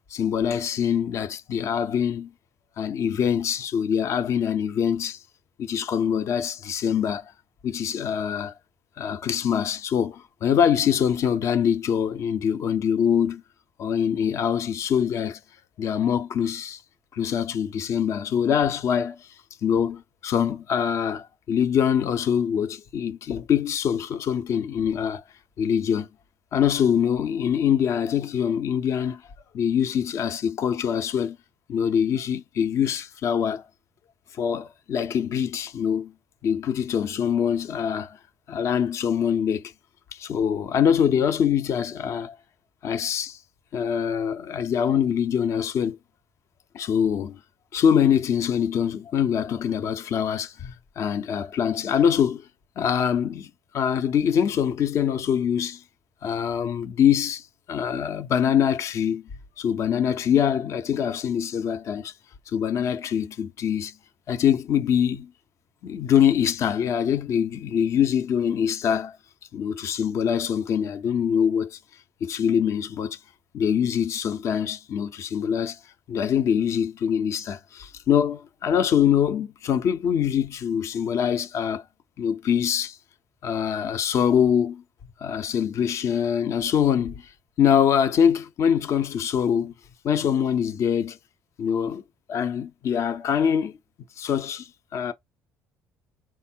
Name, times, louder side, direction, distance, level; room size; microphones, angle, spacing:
voice 1, 0.1-2.3 2.8-5.2 5.6-7.3 7.6-8.5 9.0-13.4 13.8-15.4 15.8-16.8 17.1-19.3 19.6-25.2 25.6-26.1 26.5-29.2 29.5-31.4 31.7-33.6 34.3-36.1 36.4-38.2 38.5-39.7 40.1-42.3 42.8-43.4 43.7-46.0 46.7-47.4 47.7-52.5 52.8-55.8 56.2-59.2 59.6-62.1 62.5-63.9 64.3-65.3 65.8-69.2 69.5-71.8 72.2-73.2 73.5-75.8 76.1-81.8 82.2-83.0 83.4-84.8 85.2-87.3 87.6-89.7 90.0-91.2 91.6-92.0 92.3-93.8 94.2-95.1, left 8 dB, 55° left, 0.7 m, -24 dB
3.5 x 2.0 x 4.3 m
hypercardioid pair, 65°, 6 cm